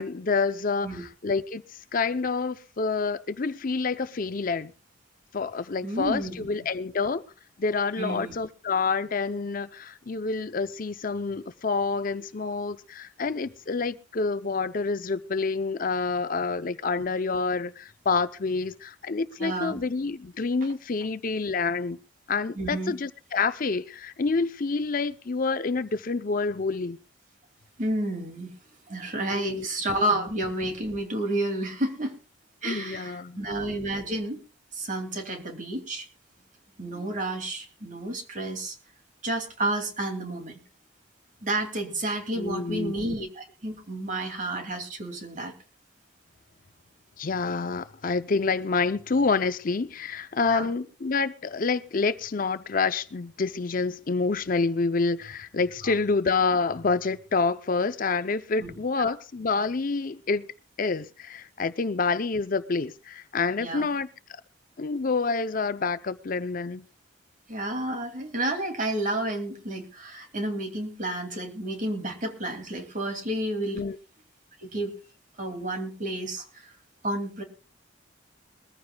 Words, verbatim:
There's a, like, it's kind of uh, it will feel like a fairyland. For of like, first you will Mm. enter, there are lots Mm. of plant, and uh, you will uh, see some fog and smokes, and it's like uh, water is rippling uh, uh, like under your pathways, and it's like a Wow. very dreamy fairy tale land. And that's a, Mm-hmm. just a cafe, and you will feel like you are in a different world wholly. Mm. Right, stop. You're making me too real. Yeah. Now imagine sunset at the beach. No rush, no stress, just us and the moment. That's exactly what we need. I think my heart has chosen that. Yeah, I think like mine too, honestly. Yeah. Um, but like, let's not rush decisions emotionally. We will like still do the budget talk first, and if it works, Bali it is. I think Bali is the place, and if Yeah. not, Goa is our backup plan then. Yeah, you know, like I love and like you know making plans, like making backup plans. Like firstly, we'll, we'll give uh, one place on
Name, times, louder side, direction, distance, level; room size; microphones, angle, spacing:
voice 1, 0.0-4.7 5.3-7.2 7.6-22.0 22.3-27.0 29.3-29.7 32.6-33.5 42.4-43.1 47.2-60.5 60.8-64.1 64.8-66.9 73.7-73.9, left 4 dB, 45° left, 0.6 m, -28 dB
voice 2, 5.8-6.5 8.0-8.4 19.4-19.8 22.5-22.9 27.8-28.5 28.9-32.1 32.6-34.4 34.7-36.1 36.8-38.8 39.2-40.6 41.4-45.5 50.5-50.7 55.8-56.0 58.6-58.7 63.6-63.9 67.5-73.8 74.6-74.9 75.4-76.7 77.0-77.4, right 1 dB, 40° right, 2.5 m, -31 dB
22.0 x 14.5 x 2.3 m
head